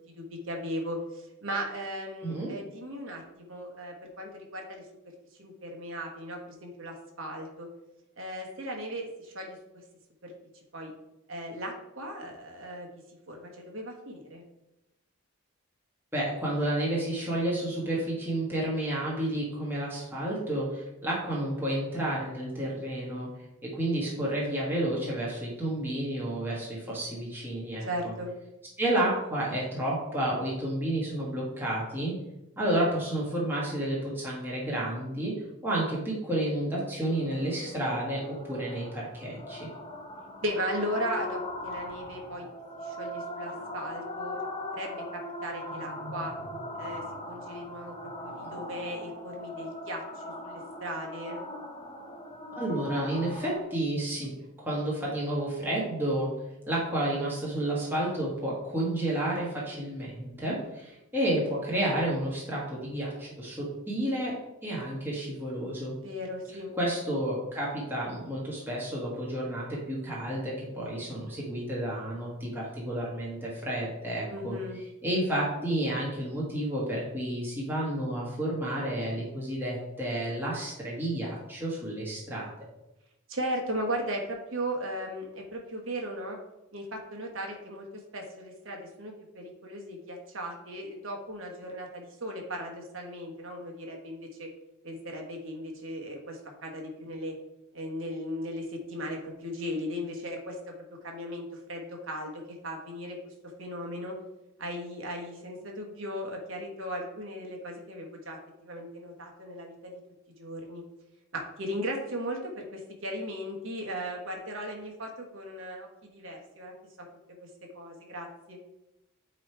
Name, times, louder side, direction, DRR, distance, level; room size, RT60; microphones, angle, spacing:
voice 1, 0.1-5.1 5.4-7.7 8.2-9.6 10.2-10.3 10.7-10.9 11.3-12.9 13.3-14.4 27.8-28.3 37.8-38.0 40.4-42.5 42.8-44.4 44.7-46.3 46.8-47.9 48.2-51.4 66.0-66.7 74.3-74.8 83.3-86.4 86.7-87.9 88.1-94.5 94.8-97.3 97.7-100.6 101.0-104.2 104.6-110.0 110.4-110.8 111.3-117.1 117.4-117.5 117.7-118.6, equal, 60° right, 1 dB, 1.3 m, -37 dB
voice 2, 16.1-23.3 23.6-28.1 28.8-32.2 32.6-35.3 35.6-39.7 52.6-56.3 56.7-64.3 64.6-65.9 66.8-74.6 75.0-82.5, right 1 dB, 10° right, -6 dB, 1.6 m, -31 dB
sound 1, 37.1-53.6, left 1 dB, 25° left, 0.7 m, -40 dB
8.5 x 3.2 x 4.6 m, 0.94 s
head